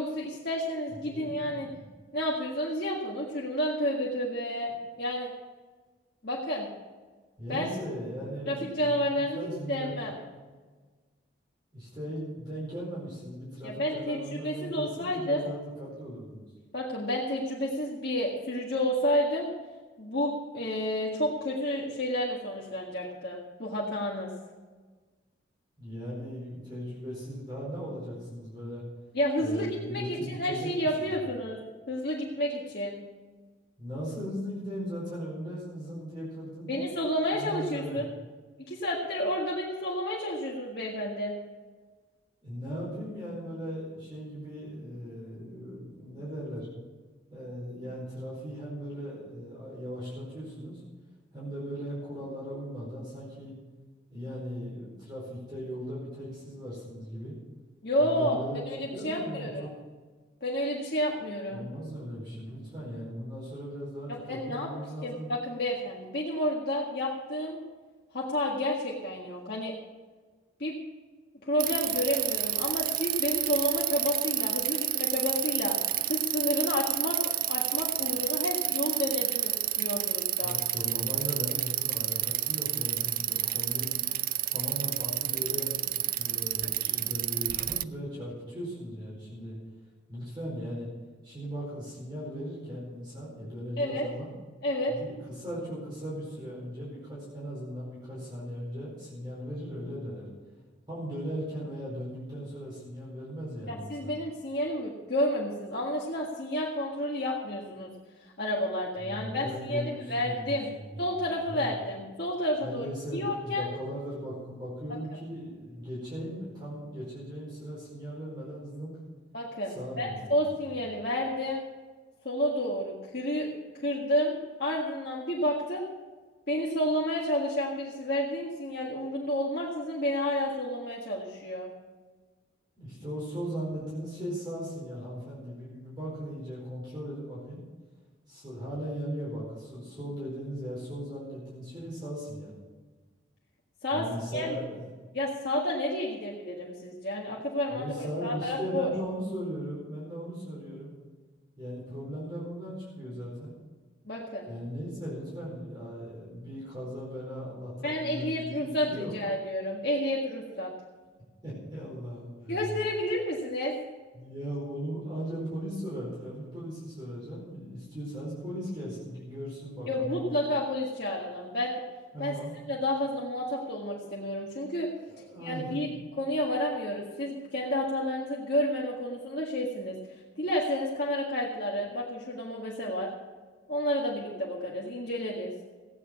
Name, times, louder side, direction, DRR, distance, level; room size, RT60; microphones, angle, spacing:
voice 1, 0.0-1.7 2.1-4.7 5.0-5.3 6.2-6.7 7.5-7.7 8.5-10.1 13.6-15.4 16.7-19.5 20.0-24.3 29.1-31.6 31.9-33.0 36.7-38.1 38.6-41.4 57.8-58.4 58.7-59.7 60.4-61.6 64.3-64.7 65.0-67.6 68.1-69.7 70.6-70.7 71.4-75.8 76.1-77.2 77.5-80.6 93.8-94.1 94.6-94.9 103.7-107.9 108.2-110.7 111.0-112.9 113.1-113.7 119.3-121.6 122.2-123.5 123.7-125.9 126.5-131.7 143.8-144.1 144.3-144.6 145.1-148.9 154.1-154.5 157.8-160.7 162.5-163.8 169.9-171.8 172.2-172.3 172.7-174.9 175.4-175.9 176.2-180.0 180.4-183.1 183.7-185.5, equal, 55° left, -4 dB, 1.8 m, -30 dB
voice 2, 0.9-1.9 7.4-10.2 11.7-16.5 25.8-28.8 29.4-31.3 33.8-36.7 37.3-38.1 42.4-46.7 47.3-50.8 51.3-53.5 54.1-57.3 58.0-58.7 58.9-59.7 61.5-65.2 80.4-84.0 84.5-89.6 90.1-90.9 91.2-94.3 94.9-100.3 100.9-104.1 109.0-111.8 112.6-119.0 119.7-120.8 132.8-137.6 138.3-142.5 143.9-144.9 147.7-150.9 151.6-153.5 154.5-159.1 161.4-162.8 164.1-170.4 172.1-172.5 175.1-175.9, equal, 25° right, -6 dB, 4.7 m, -38 dB
Bicycle, 71.6-87.8, right 14 dB, 45° right, 0.3 m, -30 dB
16.0 x 9.3 x 6.0 m, 1.3 s
head